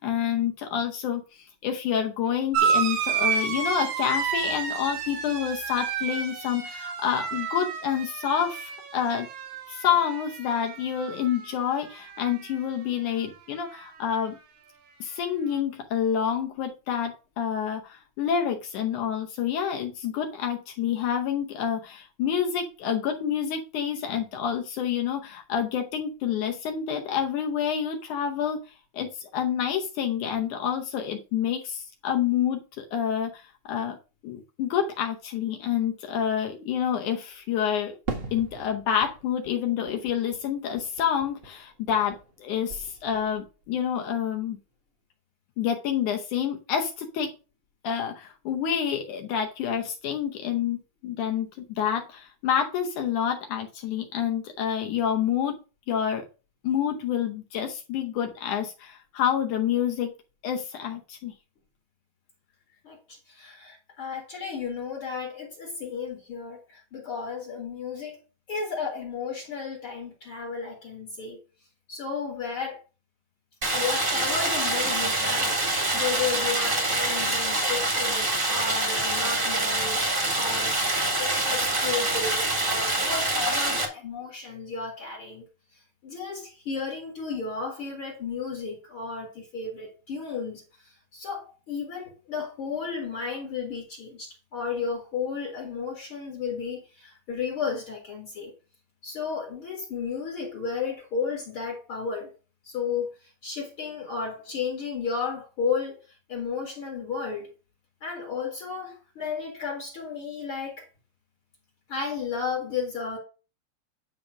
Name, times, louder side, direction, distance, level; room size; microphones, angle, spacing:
voice 1, 0.0-9.3 9.7-14.4 15.0-34.0 34.2-38.0 38.3-44.6 45.6-47.3 47.8-55.6 55.9-56.3 56.6-60.1 60.4-61.3, left 8 dB, 75° left, 2.2 m, -28 dB
sound 1, 2.5-11.6 11.8-12.6 13.7-13.8, right 6 dB, 70° right, 2.8 m, -30 dB
Fireworks, 38.1-42.4 42.7-43.5, right 4 dB, 50° right, 0.6 m, -40 dB
voice 2, 62.8-68.2 68.5-71.4 71.9-72.8 73.7-85.5 85.7-98.5 99.0-102.3 102.6-107.5 108.0-110.9 111.9-113.2, left 5 dB, 45° left, 2.4 m, -33 dB
Stream, 73.6-83.8, right 2 dB, 20° right, 1.6 m, -25 dB
10.5 x 3.5 x 6.1 m
omnidirectional pair, 3.7 m